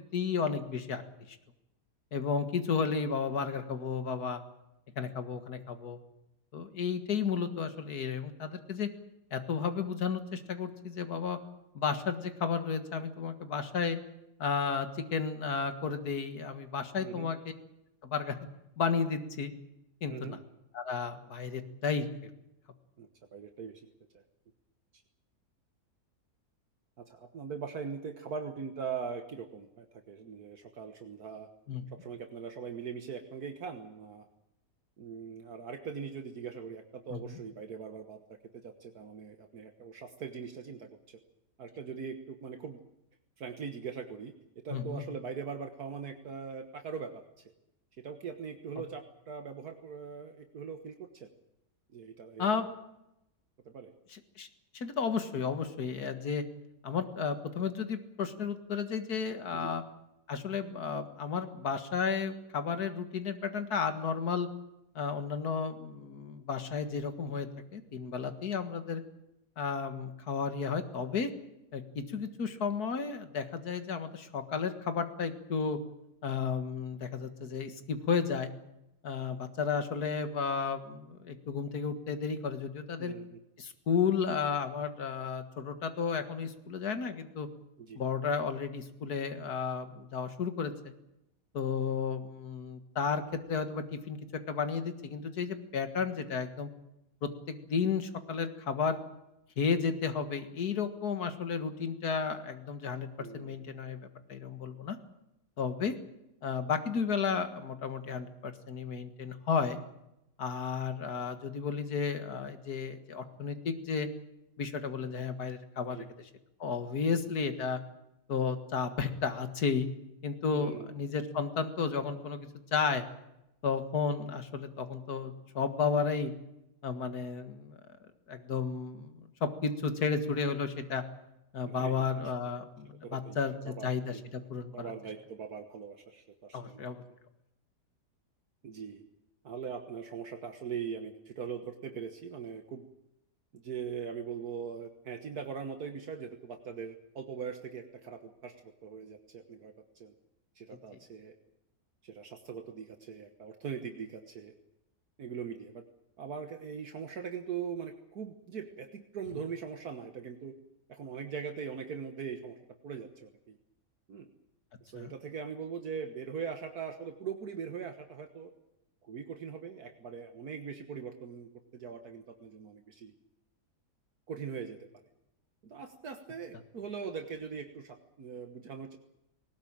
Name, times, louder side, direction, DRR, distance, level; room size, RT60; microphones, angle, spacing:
voice 1, 0.1-1.0 1.3-1.4 2.1-4.4 5.0-6.0 6.5-8.9 9.3-11.4 11.7-14.0 14.4-17.4 18.0-18.4 18.8-19.5 20.0-20.4 20.7-22.3 31.7-31.8 37.1-37.4 44.7-45.0 52.4-52.7 54.1-54.5 54.7-56.4 56.8-59.8 60.3-64.5 65.0-69.0 69.6-71.3 71.7-75.8 76.2-78.5 79.0-83.1 83.6-87.5 88.0-90.9 91.5-94.2 94.5-96.7 97.2-99.0 99.6-105.0 105.6-105.9 106.4-109.8 110.4-114.1 114.6-116.0 116.6-117.8 118.3-119.9 120.2-123.0 123.6-126.3 126.8-127.8 128.3-131.0 131.5-134.9 136.5-137.0 164.9-165.1, left 6 dB, 70° left, 9 dB, 2.2 m, -33 dB
voice 2, 17.0-17.3 20.1-20.4 23.0-23.9 24.1-24.2 27.0-31.5 31.9-34.3 35.0-41.2 41.6-42.8 43.4-47.5 48.0-51.3 51.9-52.6 53.7-53.9 59.5-59.7 83.0-83.4 87.8-88.0 103.2-103.6 115.8-116.1 120.5-121.0 131.7-132.3 133.0-134.2 134.7-136.9 138.6-139.0 139.4-142.9 143.5-150.1 150.6-151.3 152.0-154.5 155.2-155.8 156.2-160.5 160.9-162.6 162.8-163.6 164.1-164.3 164.8-168.5 169.0-173.1 174.3-174.9 175.6-179.0, right 6 dB, 70° right, 6 dB, 1.8 m, -41 dB
20.0 x 19.5 x 8.8 m, 0.86 s
omnidirectional pair, 1.7 m